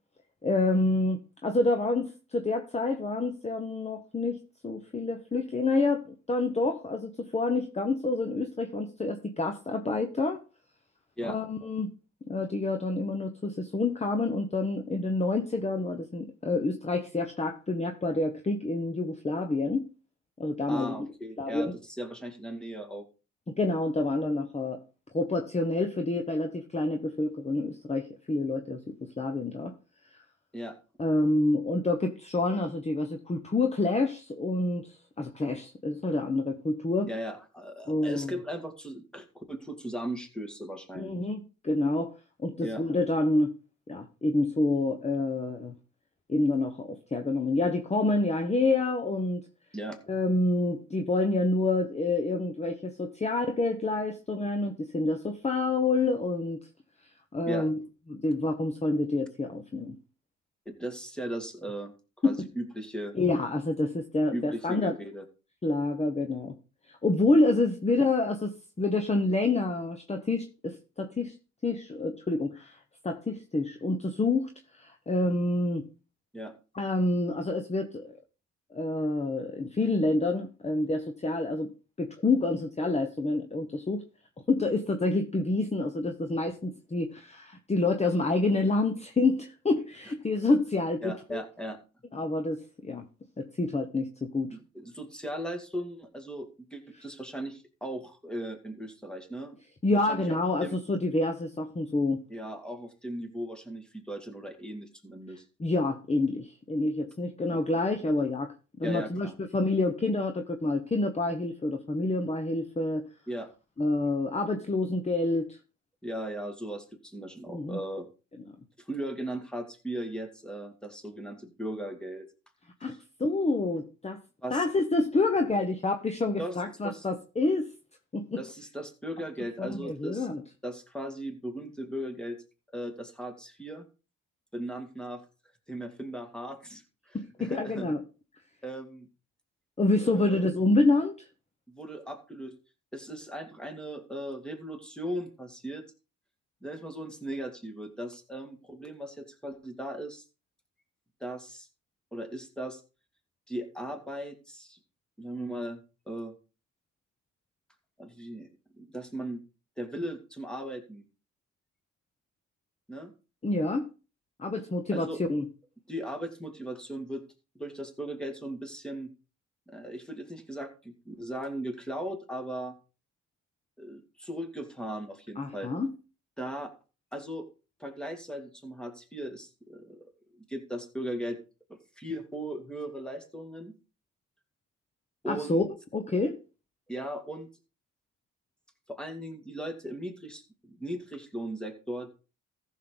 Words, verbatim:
Ähm, also, da waren's zu der Zeit waren's ja noch nicht so viele Flüchtlinge na ja, dann doch, also, zuvor nicht ganz so. Also, in Österreich waren's zuerst die Gastarbeiter, Ja. ähm, äh, die ja dann immer nur zur Saison kamen und dann in den Neunzigern war das in, äh, Österreich sehr stark bemerkbar, der Krieg in Jugoslawien, also Ah, damaligen okay. Ja, Jugoslawien. das ist ja wahrscheinlich in der Nähe auch. Genau, und da waren dann nachher proportionell für die relativ kleine Bevölkerung in Österreich viele Leute aus Jugoslawien da. Ja. Ähm, und da gibt's schon, also, diverse Kulturclashs und also, Clashs, es ist halt 'ne andere Kultur. Ja, ja. Äh, es gibt Und einfach zu K Kulturzusammenstöße wahrscheinlich. Mhm, genau. Und das Ja. wurde dann, ja, eben so, äh eben dann auch oft hergenommen. Ja, die kommen ja her und, Ja. ähm, die wollen ja nur, äh, irgendwelche Sozialgeldleistungen und die sind ja so faul und, Ja. ähm, w warum sollen wir die jetzt hier aufnehmen? Das ist ja das, äh, quasi übliche Ja, also, das ist der der übliche Gerede. Standardschlager, genau. Obwohl, also, es wird ja also, es wird ja schon länger statis statistisch Entschuldigung, statistisch untersucht, ähm Ja. ähm, also, es wird, äh, in vielen Ländern, ähm, der Sozial also, Betrug an Sozialleistungen untersucht und da ist tatsächlich bewiesen, also, dass das meistens die die Leute aus'm eigenen Land sind, die sozial Ja, betrug ja, ja. aber das, ja, äh, zieht halt nicht so gut. Sozialleistungen, also, gibt es wahrscheinlich auch, äh, in Österreich, ne? Ja, Wahrscheinlich auf genau, also, dem so diverse Sachen so. Ja, auch auf dem Niveau wahrscheinlich wie Deutschland oder ähnlich zumindest. Ja, ähnlich. Ähnlich jetzt nicht genau gleich, aber ja, Ja, wenn man ja, zum klar. Beispiel Familie und Kinder hat, dann kriegt man halt Kinderbeihilfe oder Familienbeihilfe, Ja. äh, Arbeitslosengeld. Ja, ja, so was gibt's in Deutschland auch. Mhm, Äh, genau. früher genannt Hartz IV, jetzt, äh, das sogenannte Bürgergeld. Ach so, das das Was ist das Bürgergeld. Ich habe mich schon Das gefragt, ist was das das ist. das ist das Habe Bürgergeld, davon also, das gehört. das quasi berühmte Bürgergeld, äh, das Hartz IV, benannt nach dem Erfinder Hartz. Ja, genau. Ähm, Und wieso wurde äh das umbenannt? wurde abgelöst. Es ist einfach eine, äh, Revolution passiert, sage ich mal so, ins Negative. Das, ähm, Problem, was jetzt quasi da ist, dass oder ist, dass die Arbeit, sagen wir mal, äh wie dass man der Wille zum Arbeiten ne? Ja, Also, Arbeitsmotivation. die Arbeitsmotivation wird durch das Bürgergeld so 'n bisschen, äh, ich würde jetzt nicht gesagt sagen, geklaut, aber, äh, zurückgefahren auf jeden Fall. Aha. Da also, vergleichsweise zum Hartz IV ist äh, gibt das Bürgergeld viel ho höhere Leistungen. Ach Und so, okay. ja, und vor allen Dingen die Leute im Niedrigst Niedriglohnsektor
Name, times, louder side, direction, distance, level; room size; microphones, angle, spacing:
voice 1, 0.4-4.4 4.6-10.4 11.2-11.9 12.3-19.9 20.4-20.9 21.4-21.7 23.5-24.8 25.1-29.7 31.0-34.9 35.2-37.1 37.9-38.3 40.9-42.1 42.4-43.5 43.9-45.7 46.3-49.4 50.1-56.6 57.3-57.8 58.1-59.9 62.2-62.4 63.1-64.9 65.6-66.5 66.9-71.3 71.6-72.8 73.0-75.8 76.7-78.1 78.7-81.7 82.0-84.0 84.5-91.4 92.1-93.0 93.4-94.5 99.8-102.2 105.6-108.5 108.8-109.3 109.5-113.1 113.8-115.6 117.5-117.8 122.8-122.9 123.2-124.2 124.5-127.7 128.1-128.4 129.6-130.4 137.1-138.0 139.8-141.2 163.4-163.8 164.4-165.4 175.4-175.9 185.3-185.6 185.9-186.4, left 2 dB, 20° left, 1.1 m, -28 dB
voice 2, 20.7-23.1 30.5-30.8 37.0-41.2 42.5-42.8 49.7-50.0 57.5-57.7 60.7-63.2 64.3-65.2 76.3-76.5 91.0-91.8 94.5-99.6 99.9-100.8 102.3-105.4 107.5-107.6 108.8-109.3 113.3-113.5 116.0-118.1 118.8-122.3 122.9-123.0 124.4-124.7 126.4-126.6 126.8-127.1 128.4-130.3 130.6-132.4 132.7-133.8 134.5-135.2 135.7-137.9 138.6-139.1 140.0-140.5 141.7-142.5 142.9-145.8 146.6-150.2 151.2-151.7 152.1-152.8 153.5-154.8 155.2-155.8 156.1-156.3 158.0-158.5 158.8-159.4 159.8-161.0 162.9-163.1 164.9-165.2 165.9-167.2 167.6-169.1 169.7-172.7 173.8-175.7 176.4-176.7 177.1-177.5 177.8-180.1 180.4-181.4 181.7-183.8 185.2-185.7 186.9-187.5 188.9-192.1, right 1 dB, 5° left, 2.3 m, -38 dB
14.5 x 6.5 x 3.9 m
cardioid pair, 90°, 30 cm